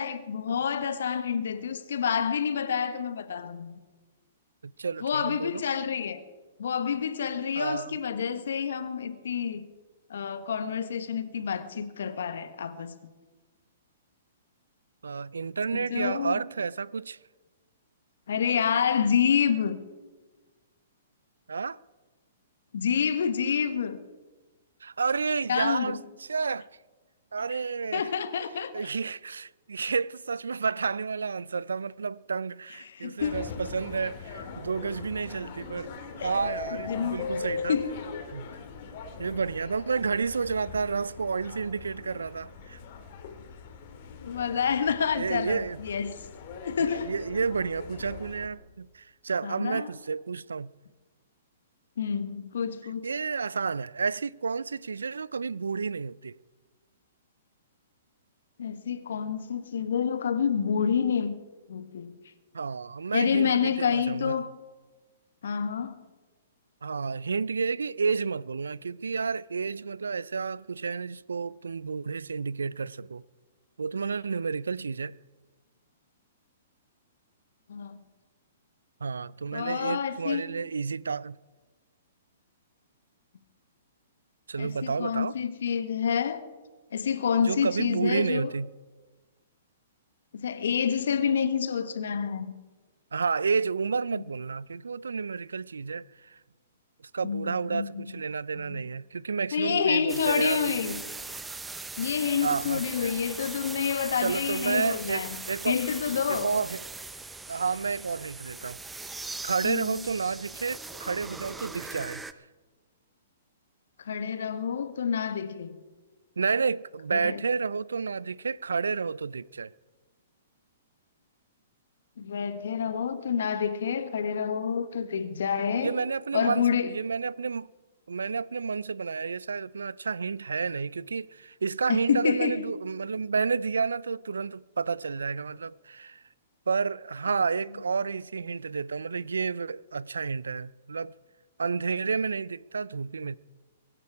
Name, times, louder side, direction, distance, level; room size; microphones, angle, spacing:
voice 1, 0.0-3.8 5.0-6.2 6.6-9.7 10.1-12.9 15.7-16.4 18.3-19.8 22.7-24.0 25.5-26.0 27.9-28.9 32.8-33.4 36.2-36.4 36.9-37.2 37.7-38.3 44.2-46.1 46.6-47.1 49.4-49.9 52.0-53.0 58.6-61.4 61.7-62.2 63.1-64.5 65.4-66.0 77.7-78.0 79.5-80.4 84.6-86.5 86.9-88.5 90.3-92.5 94.1-94.2 97.2-98.0 98.7-98.8 99.5-101.0 102.0-105.4 105.6-106.6 109.6-110.0 114.0-115.8 117.1-117.4 122.2-125.9 126.3-126.9 131.9-132.6, left 7 dB, 65° left, 1.4 m, -28 dB
voice 2, 4.6-5.6 7.6-8.0 15.0-17.2 21.5-21.8 24.8-26.7 27.3-28.1 28.7-36.0 36.2-37.8 38.3-38.5 39.2-42.8 45.2-45.8 46.8-50.7 53.0-56.4 62.5-64.4 66.8-73.2 73.8-75.2 79.0-81.4 84.5-85.4 87.3-88.7 93.1-96.4 97.1-100.7 102.4-103.2 104.2-105.8 106.3-106.8 107.5-108.8 109.4-112.2 116.4-119.7 125.8-127.7 128.1-136.2 136.7-141.2 141.6-143.4, right 5 dB, 75° right, 0.4 m, -30 dB
sound 1, 33.2-48.5, left 5 dB, 45° left, 2.5 m, -40 dB
sound 2, 100.1-112.3, right 3 dB, 10° right, 0.7 m, -40 dB
23.5 x 11.0 x 4.8 m
figure-of-eight pair, 120°, 0 cm